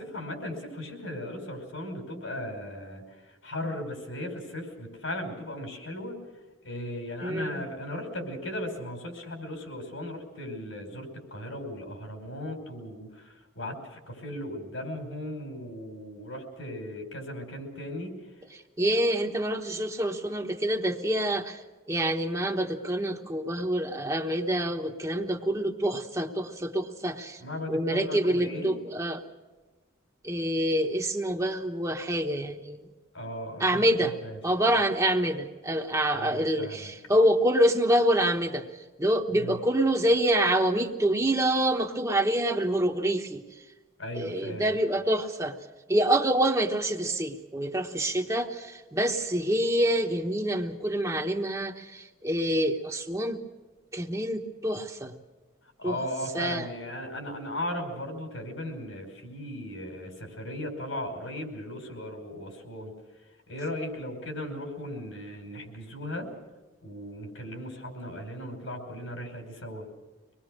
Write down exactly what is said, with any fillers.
الصيف عامة صيف وشتاء الأقصر وأسوان بتبقى حر، بس هي في الصيف بت- فعلا بتبقى مش حلوة. إيه يعني أنا امم أنا رحت قبل كده بس ما وصلتش لحد الأقصر وأسوان. رحت ال- زرت القاهرة والأهرامات و... وقعدت في الكافيه اللي قدامهم، ورحت كذا مكان تاني. ياه، انت ما رحتش الاقصر واسوان قبل كده؟ ده فيها يعني معبد الكرنك وبهو الأعمدة والكلام ده كله تحفة تحفة تحفة. معبد والمراكب الكرنك اللي وإيه؟ بتبقى إيه اسمه بهو حاجة يعني. اه أكيد أعمدة، عارفها. عبارة عن أعمدة. أ- أ- أيوة ال- فعلا. هو كله اسمه بهو الأعمدة. ده بيبقى مم. كله زي عواميد طويلة مكتوب عليها بالهيروغليفي. أيوة إيه، ده فاهم. بيبقى تحفة. هي اه جواها ما يطرحش في الصيف ويطرح في الشتاء، بس هي جميلة من كل معالمها. إيه، أسوان كمان تحفة اه اه فعلا. تحفة. يعني انا انا اعرف برضو تقريبا في سفرية طالعة قريب للأقصر وأسوان. ايه رأيك لو كده نروحوا ن- نحجزوها ونكلموا اصحابنا واهلنا ونطلعوا كلنا الرحلة دي سوا؟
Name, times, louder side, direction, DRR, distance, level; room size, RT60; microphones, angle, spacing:
voice 1, 0.0-6.2 6.6-18.2 27.4-28.7 33.1-34.4 36.1-36.9 39.3-39.6 44.0-44.8 55.8-62.9 63.5-66.3 66.8-69.9, left 1 dB, 80° left, 4 dB, 5.4 m, -37 dB
voice 2, 7.2-7.6 18.8-27.4 27.7-29.2 30.2-32.8 33.6-34.1 34.4-43.6 44.1-45.5 45.9-53.4 53.9-55.1 55.8-56.0 56.3-56.7, right 1 dB, 15° right, 3 dB, 1.1 m, -26 dB
25.5 x 20.0 x 6.5 m, 1.2 s
head